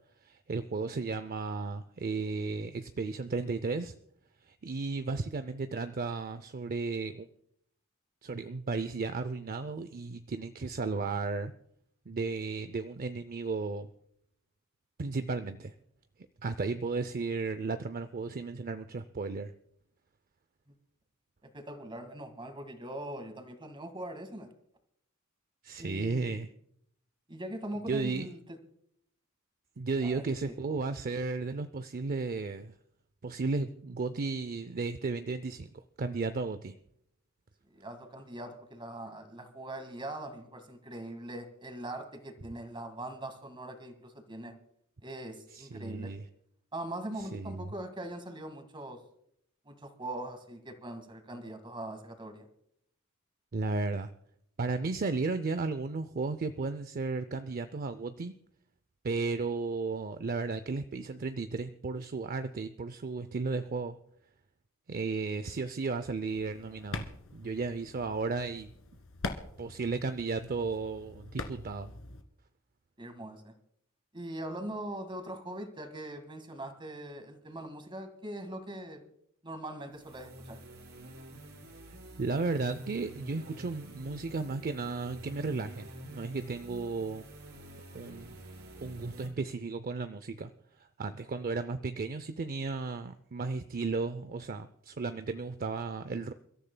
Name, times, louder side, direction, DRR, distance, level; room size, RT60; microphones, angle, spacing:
voice 1, 0.2-3.9 4.4-7.3 8.2-11.5 12.1-13.9 15.0-15.7 16.4-19.5 25.6-26.5 27.9-28.3 29.8-32.8 33.2-35.7 36.0-36.7 45.5-46.3 47.2-47.7 53.5-54.1 54.6-58.3 59.0-64.0 64.9-67.1 67.3-68.7 69.6-71.9 81.9-87.3 87.9-88.4 88.8-90.5 90.8-96.3, right 4 dB, 45° right, 11 dB, 0.5 m, -34 dB
voice 2, 21.5-24.5 25.8-26.4 27.3-28.6 30.0-30.6 37.7-44.5 45.0-46.1 46.7-49.0 49.7-52.5 73.0-73.5 74.1-79.0 79.4-80.6, right 1 dB, 25° right, 7 dB, 1.8 m, -41 dB
sound 1, 66.3-72.2, left 2 dB, 80° left, 1.8 m, -43 dB
sound 2, 79.9-89.3, right 1 dB, 75° right, 4.5 m, -49 dB
29.0 x 13.5 x 2.2 m, 0.72 s
head